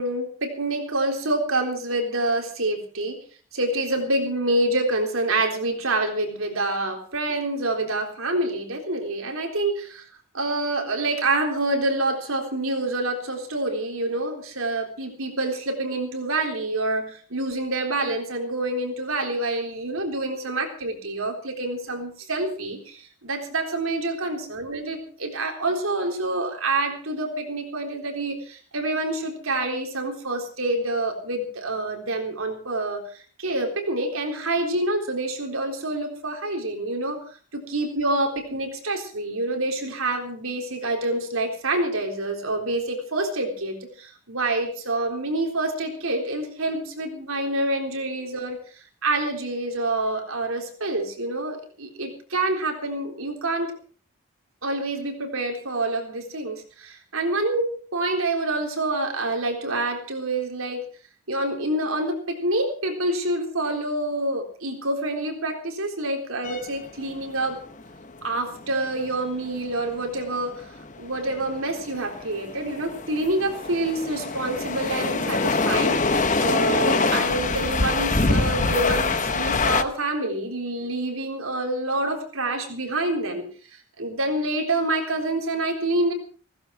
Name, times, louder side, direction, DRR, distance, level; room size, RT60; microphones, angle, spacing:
voice 1, 0.0-3.2 3.5-10.0 10.3-48.6 49.0-53.7 54.6-60.9 61.3-67.6 68.2-70.7 71.0-83.5 84.0-86.1, right 2 dB, 70° right, 3 dB, 3.8 m, -27 dB
sound 1, 66.4-79.8, left 3 dB, 35° left, 1.0 m, -25 dB
16.0 x 15.0 x 4.7 m, 0.41 s
head